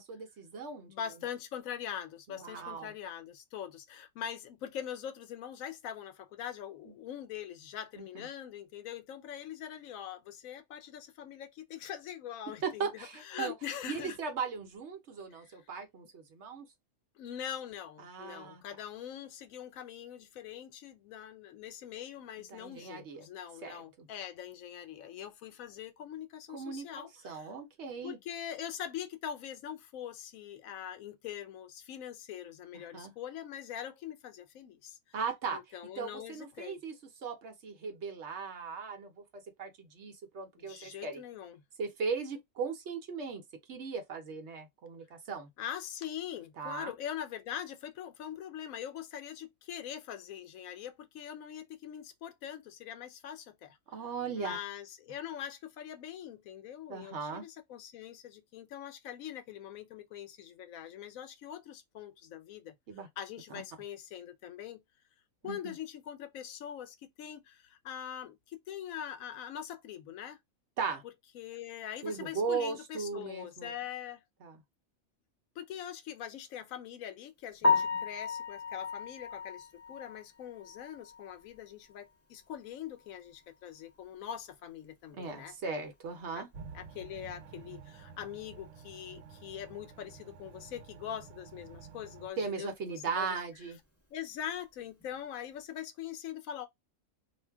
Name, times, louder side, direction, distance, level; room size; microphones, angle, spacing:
voice 1, 0.0-0.9 2.3-2.9 6.9-7.0 8.0-8.2 12.6-13.5 13.9-16.7 18.0-18.6 22.5-23.3 23.6-24.1 26.5-26.9 27.2-28.2 32.9-33.1 35.1-35.6 36.0-36.9 37.2-41.2 41.8-43.4 43.7-45.5 46.6-46.9 53.9-54.6 56.9-57.4 62.9-63.1 63.5-63.6 65.4-65.7 70.8-71.0 72.0-73.7 74.4-74.6 77.7-78.0 85.1-86.5 92.4-93.8, right 5 dB, 60° right, 1.0 m, -38 dB
voice 2, 0.9-14.2 15.3-15.6 17.2-27.5 28.0-35.1 35.5-36.8 40.6-41.6 45.6-53.8 54.4-62.7 63.2-64.8 65.4-70.4 71.3-74.2 75.6-85.5 86.3-86.4 86.7-93.4 94.1-96.7, left 9 dB, 80° left, 1.0 m, -43 dB
Piano, 77.6-81.6 82.0-82.1 82.6-82.7 83.0-83.1 86.2-86.3 94.8-95.0, left 4 dB, 15° left, 0.6 m, -33 dB
sound 1, 86.5-92.3, right 5 dB, 85° right, 1.0 m, -51 dB
2.5 x 2.2 x 3.3 m
omnidirectional pair, 1.4 m